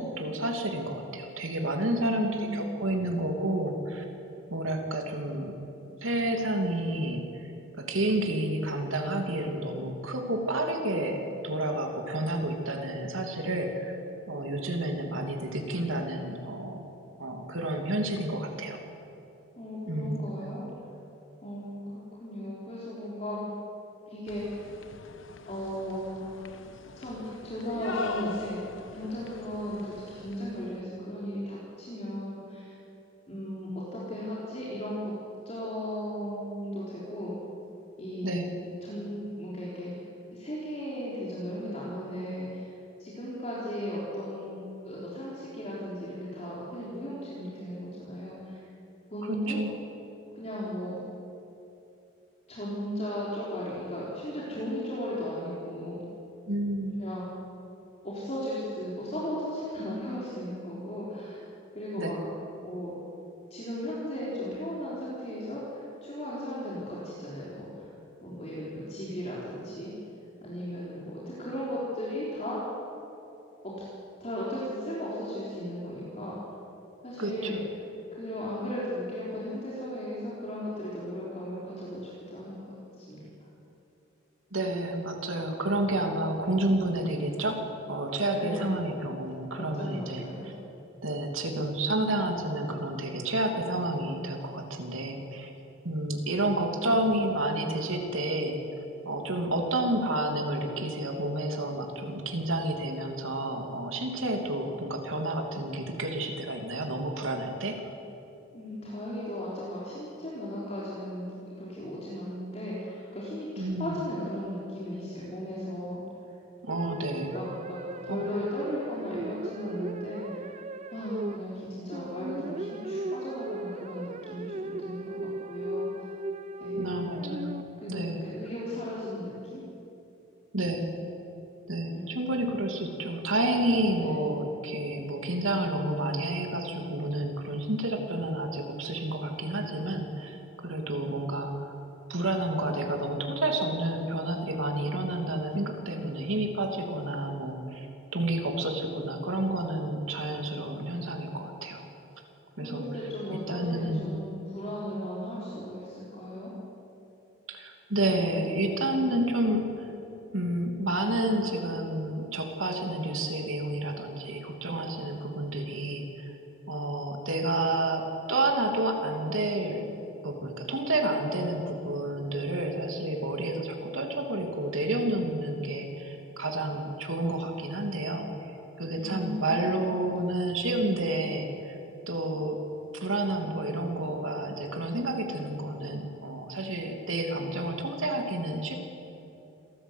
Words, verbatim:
것도 사실인 것 같아요. 되게 많은 사람들이 겪고 있는 거고, 뭐랄까 좀 세상이, 그러니까 개인 개인이 감당하기에는 너무 크고 빠르게 돌아가고 변하고 있다는 사실을 어 요즘에는 많이들 느낀다는 어 어 그런 현실인 것 같아요. 어 음. 그런가요? 어 그렇군요. 그래서 뭔가 이게 어 참 제가 이제 경제 그런 이제 경제 관련해서 그런 일이 닥치면 음 '어떻게 하지?' 이런 걱정도 되고 이 네. 전 뭔가 이렇게 세계 대전을 하게 나는데 지금까지의 어떤 그 뭐 상식이라든지 이런 게 다 그냥 무용지물이 되는 거잖아요. 돈도 그렇죠. 그냥 뭐 전자 쪼가리, 그러니까 심지어 종이 쪼가리도 아니고 음. 그냥 없어질 수 뭐 서버 터지면 나갈 수 있는 거고, 그리고 네. 막 뭐 지금 현재 좀 평온한 상태에서 추구하는 사람들은 가치 있잖아요. 뭐 뭐 뭐 예를 들면 집이라든지 아니면은 뭐 하여튼 그런 것들이 다 없 다 어쨌든 쓸모 없어질 수 있는 거니까 그쵸. 사실 그 안 그래도 무기력한 현대 사회에서 그런 것들이 더 노력감을 가져다 준다는 것 같습니다. 네, 맞아요. 그런 게 아마 공중분해되겠죠? 어 최악의 네. 상황의 경우에는. 그러면 맞아요, 이제 맞아요. 네, 지금 상상하시는 그런 되게 최악의 상황이 될 것 같은데, 음 이런 걱정이 많이 되실 때 어 좀 어떤 반응을 느끼세요? 몸에서 막 좀 긴장이 되면서 어 신체에도 뭔가 변화 같은 게 느껴지실 때가 있나요? 너무 불안할 때? 음 다행히도 아직 막 신체 변화까지는 그렇게 오진 않는데 그러니까 힘이 쭉 음. 빠지는 그런 느낌은 있어요, 몸에서. 어 네. 막 막 덜덜 떨리거나 이러지는 않는데 아 그냥 히 진짜 말 그대로 힘이 쭉 빠져나가는 그런 느낌이 조금 드는 것 같고요. 네. 아 맞아요. 그 네. 그 의욕 사라지는 느낌? 네. 네. 충분히 그럴 수 있죠. 다행히 네. 뭐 이렇게 뭐 긴장을 너무 많이 해 가지고 오는 그런 신체적 변화는 아직 없으신 것 같긴 하지만, 그래도 뭔가 불안함과 내가 너무 통제할 수 없는 변화들이 많이 일어난다는 생각 때문에 힘이 빠지거나 뭐 동기가 없어지거나 그런 거는 자연스러운 현상인 것 같아요. 그래서 그럴 때 좀 어떻게 일단은 좀 불안을 완화할 수가 있을까요? 네, 일단은 좀 음 많은 지금 접하시는 뉴스의 내용이라든지 걱정하시는 부분들이 어 내가 떠안아도 안 될 부분, 그러니까 통제가 안 되는 부분들을 사실 머리에서 자꾸 떨쳐버리고 내려놓는 게 가장 좋은 것 같긴 한데요. 그게 참 음. 말로는 쉬운데, 또 불안함 뭐 이런 거가 이제 그런 생각이 드는 거는 어 사실 내 감정을 통제하기는 쉽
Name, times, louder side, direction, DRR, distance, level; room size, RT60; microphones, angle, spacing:
voice 1, 0.0-4.0 4.5-5.5 6.0-7.5 7.8-14.0 14.3-16.8 17.2-18.8 19.9-20.2 38.2-38.5 49.2-49.7 56.5-57.0 62.0-62.2 77.2-77.6 84.5-90.2 91.0-95.5 95.8-98.6 99.0-107.8 113.6-114.0 116.6-117.3 118.1-118.3 126.7-128.2 130.5-130.8 131.7-141.7 142.1-147.9 148.1-151.8 152.6-152.8 153.3-154.1 157.5-159.9 160.3-166.3 166.7-169.9 170.2-181.8 182.1-182.6 182.9-188.8, right 1 dB, 85° right, 3 dB, 2.9 m, -30 dB
voice 2, 1.9-2.7 19.6-20.7 21.4-23.5 24.1-24.7 25.5-26.4 27.0-28.6 28.9-32.8 33.3-35.1 35.5-37.3 38.0-38.5 38.8-42.7 43.0-48.6 49.1-49.6 50.3-51.0 52.5-56.0 57.0-57.3 58.0-61.4 61.7-62.2 62.6-62.9 63.5-67.9 68.2-69.9 70.4-72.6 73.6-73.9 74.2-76.4 77.0-77.6 78.1-82.6 83.0-83.5 88.3-88.7 89.6-90.5 108.5-116.0 117.2-120.5 120.9-126.0 126.6-126.9 127.8-129.6 131.9-132.1 134.0-134.3 152.6-156.5 179.0-180.1, equal, 30° left, -7 dB, 3.7 m, -36 dB
sound 1, 24.3-30.8, left 3 dB, 75° left, 1.0 m, -41 dB
sound 2, 116.7-128.0, right 2 dB, 35° right, 0.5 m, -37 dB
28.0 x 14.0 x 8.2 m, 2.9 s
head